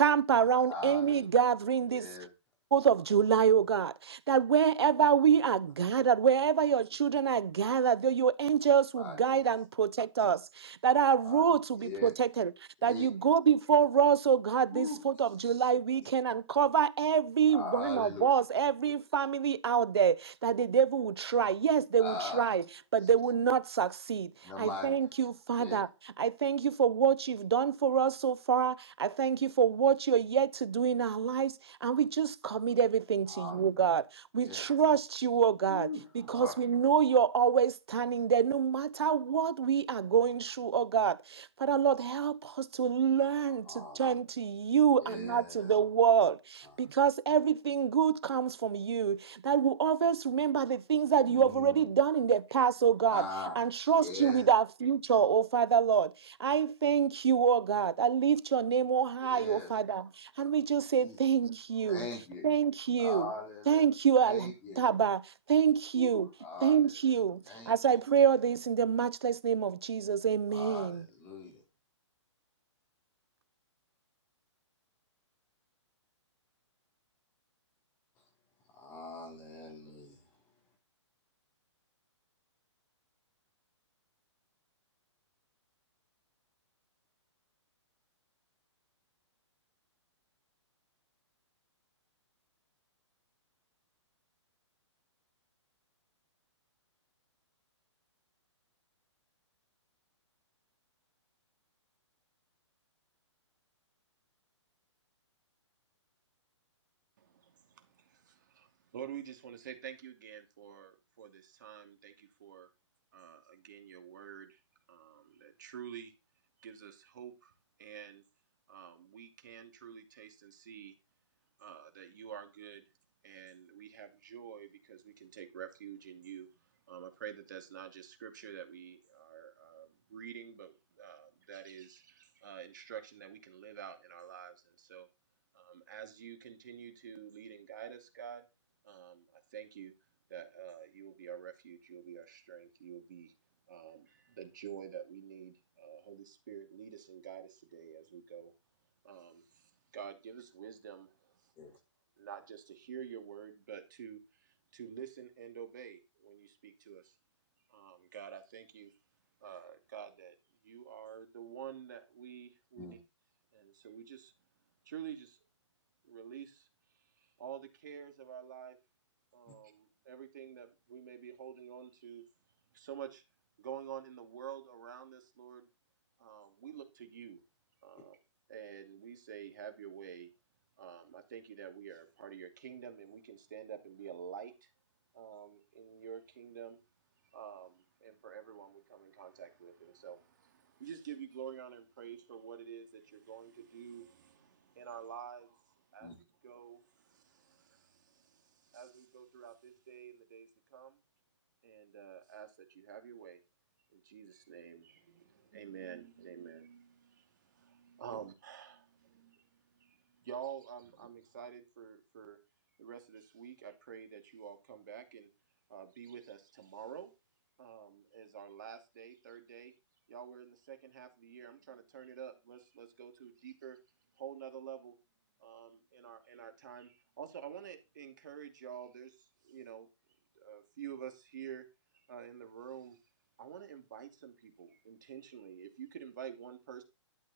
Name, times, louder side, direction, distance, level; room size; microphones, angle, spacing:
voice 1, 0.0-2.1 2.7-12.5 12.8-22.6 22.9-25.9 26.2-35.9 36.1-53.2 53.6-62.1 62.4-63.3 63.7-66.3 66.6-71.0, right 8 dB, 55° right, 0.9 m, -27 dB
voice 2, 0.7-1.3 1.9-2.3 9.0-9.1 11.2-11.5 11.8-12.1 12.8-13.1 14.7-15.0 16.0-16.1 17.5-18.3 18.9-19.0 22.0-22.4 24.4-24.9 25.6-25.8 33.3-33.7 34.4-34.6 35.7-36.6 43.7-44.2 45.0-45.7 51.2-51.9 53.1-53.7 54.0-54.5 59.3-59.7 61.0-61.2 61.9-62.5 63.0-63.9 64.1-65.0 65.9-66.9 67.5-68.0 70.5-71.6 78.7-80.2 151.6-151.7 162.8-162.9 169.5-169.6 196.0-196.1 208.1-208.2, left 3 dB, 10° left, 3.2 m, -41 dB
voice 3, 107.2-112.7 113.1-114.6 114.9-116.1 116.6-117.5 117.8-118.2 118.7-120.9 121.6-122.9 123.2-126.5 126.9-135.1 135.5-138.5 138.8-139.9 140.3-143.3 143.7-148.5 149.0-151.5 152.2-157.1 157.7-158.9 159.4-160.4 160.6-163.0 163.5-164.3 164.8-165.4 166.0-166.7 167.4-168.8 169.3-172.2 172.7-173.2 173.6-175.7 176.2-177.4 177.8-178.2 178.5-180.3 180.8-184.7 185.1-186.8 187.3-196.1 196.4-201.0 201.6-203.4 203.9-212.4 212.8-215.3 215.7-217.1 217.6-219.7 220.1-223.8 224.2-224.9 225.4-229.9 230.3-231.6 231.9-233.0 233.4-236.8, right 9 dB, 40° right, 2.7 m, -48 dB
12.5 x 9.6 x 4.2 m
hypercardioid pair, 180°, 16 cm